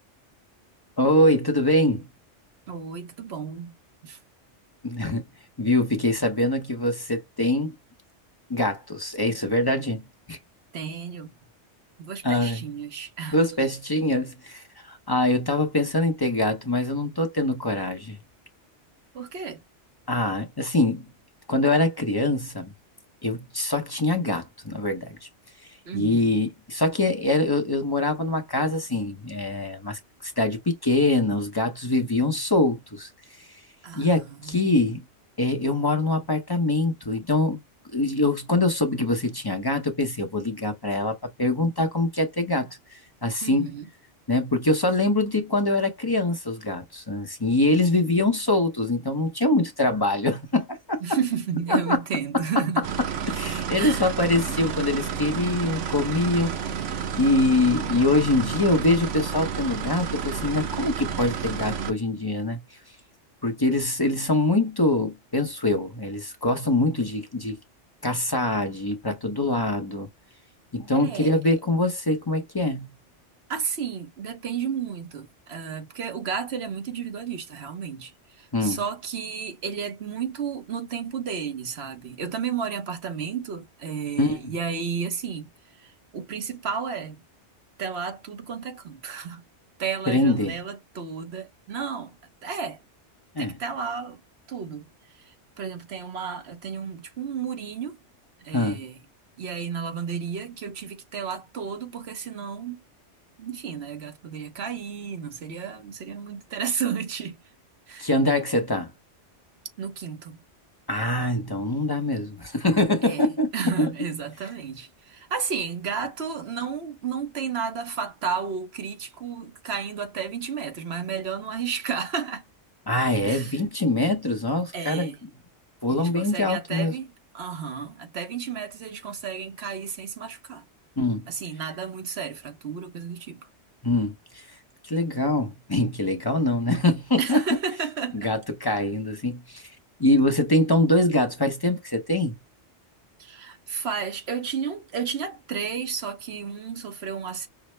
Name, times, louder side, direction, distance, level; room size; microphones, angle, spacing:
voice 1, 1.0-2.0 4.8-5.3 5.6-7.7 8.5-10.0 10.3-10.4 12.2-12.6 13.3-18.2 20.1-21.0 21.5-22.7 23.2-25.2 25.9-33.1 33.9-35.0 35.4-37.6 37.9-43.7 44.3-51.0 51.7-52.0 53.3-56.5 57.2-62.6 63.4-67.6 68.0-70.1 70.7-72.9 78.5-78.8 84.2-84.4 90.1-90.6 93.3-93.6 98.5-98.9 108.0-108.9 110.9-113.5 113.8-113.9 122.9-125.1 125.8-126.9 131.0-131.3 133.8-134.4 134.8-137.4 138.1-139.6 140.0-142.4, left 2 dB, 25° left, 0.6 m, -24 dB
voice 2, 2.7-3.7 4.0-4.2 10.7-11.3 12.0-13.7 19.1-19.6 25.8-26.3 33.8-34.7 43.4-43.9 51.0-52.9 53.7-54.1 70.9-71.4 73.5-87.2 87.8-89.4 89.8-92.2 92.4-92.8 93.4-94.2 94.5-98.0 98.4-99.0 99.4-102.8 103.4-107.4 107.9-108.1 109.8-110.4 113.0-122.4 123.2-123.6 124.7-125.2 125.9-130.6 131.3-133.5 137.2-138.3 143.2-147.5, right 6 dB, 65° right, 1.2 m, -32 dB
sound 1, 52.8-61.9, right 7 dB, 80° right, 1.0 m, -31 dB
5.8 x 2.0 x 3.2 m
omnidirectional pair, 1.2 m